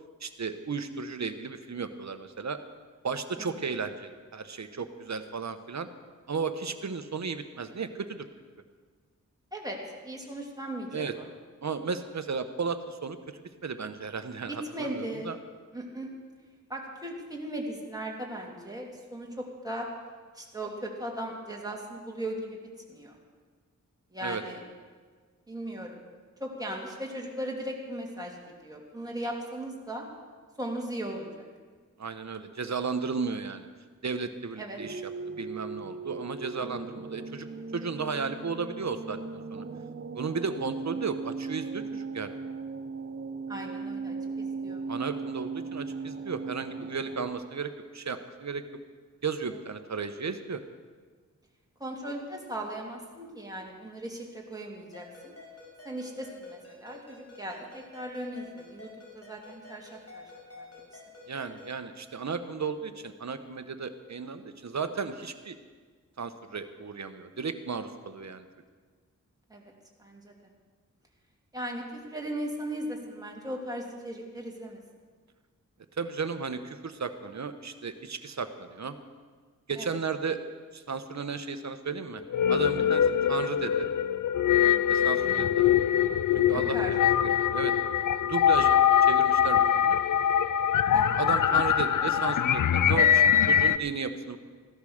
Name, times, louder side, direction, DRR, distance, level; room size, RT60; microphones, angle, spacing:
voice 1, 0.2-2.6 3.0-5.9 6.3-8.3 10.9-11.1 11.6-15.4 24.2-24.4 32.0-33.7 34.0-35.1 35.4-37.5 37.7-39.2 39.5-39.6 40.1-42.4 44.9-48.6 49.2-50.6 61.3-65.6 66.2-68.5 76.0-78.9 79.7-80.4 80.7-82.2 82.5-83.9 84.9-85.6 86.3-87.7 88.2-88.7 89.0-90.0 91.2-94.4, right 5 dB, 60° right, 9 dB, 1.1 m, -34 dB
voice 2, 10.0-11.3 14.5-15.3 15.7-16.1 16.7-19.9 20.3-22.6 22.9-23.1 24.1-24.6 25.5-26.0 26.4-30.0 30.6-31.5 34.6-34.8 43.5-44.8 51.8-55.3 55.8-60.2 60.6-60.7 69.5-69.7 70.0-70.3 71.5-74.8 79.8-79.9 82.8-82.9 84.7-85.0 86.5-86.9 90.9-91.2, right 1 dB, 10° right, -1 dB, 3.1 m, -38 dB
sound 1, 34.8-47.3, right 4 dB, 40° right, 0.9 m, -38 dB
Ringtone, 54.9-61.8, left 2 dB, 50° left, 6.0 m, -50 dB
sound 2, 82.2-93.8, left 9 dB, 80° left, 0.5 m, -23 dB
16.0 x 12.0 x 6.6 m, 1.5 s
wide cardioid pair, 85°, 31 cm